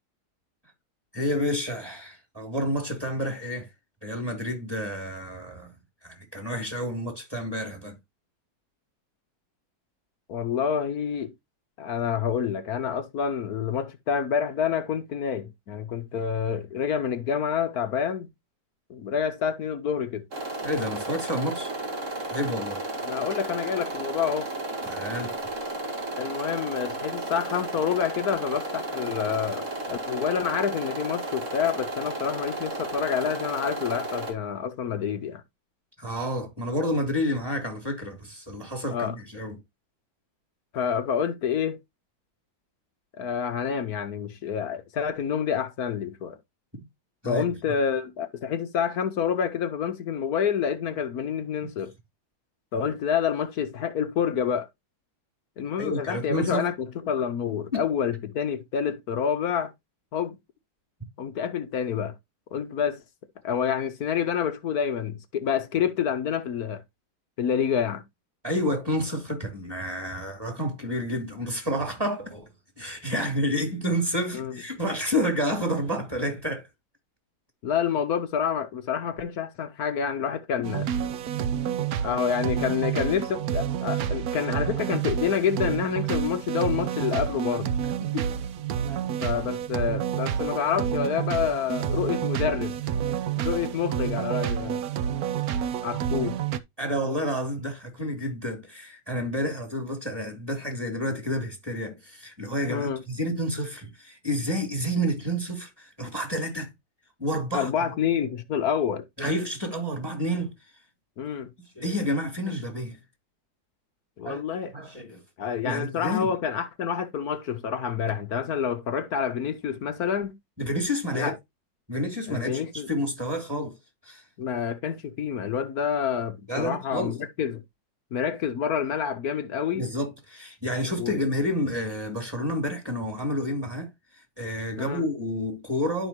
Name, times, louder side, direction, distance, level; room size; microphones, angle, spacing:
voice 1, 1.1-3.7 4.0-5.7 6.0-8.0 20.6-21.7 22.3-22.8 24.8-25.3 36.0-39.6 47.2-47.4 51.6-51.7 55.8-56.7 57.7-57.8 68.4-72.5 72.8-76.7 88.0-88.3 88.9-89.1 91.8-92.1 92.4-92.5 96.8-106.7 107.2-107.7 109.2-110.5 111.7-113.0 114.2-114.4 114.7-116.3 120.6-121.3 121.9-123.7 124.0-124.2 126.5-127.2 129.7-133.9 134.4-136.1, equal, 10° right, 3.2 m, -29 dB
voice 2, 10.3-11.3 11.8-18.3 18.9-20.3 23.0-24.5 26.2-35.4 38.9-39.2 40.7-41.8 43.2-46.4 47.3-51.9 52.7-54.7 55.6-56.7 57.0-59.7 60.1-60.4 61.2-62.1 62.5-63.0 63.4-66.8 67.4-68.0 74.3-74.5 77.6-80.9 82.0-87.7 89.2-92.8 93.4-94.8 95.8-96.4 102.7-103.0 107.5-109.1 111.2-111.5 114.2-114.7 115.4-120.3 121.1-121.4 122.3-122.9 124.4-127.6 128.1-129.9 130.9-131.1 134.8-135.0, left 7 dB, 60° left, 1.1 m, -28 dB
sound 1, 20.3-34.3, right 2 dB, 40° right, 2.2 m, -33 dB
sound 2, 80.6-96.6, right 8 dB, 65° right, 0.9 m, -29 dB
11.5 x 5.4 x 3.0 m
omnidirectional pair, 2.2 m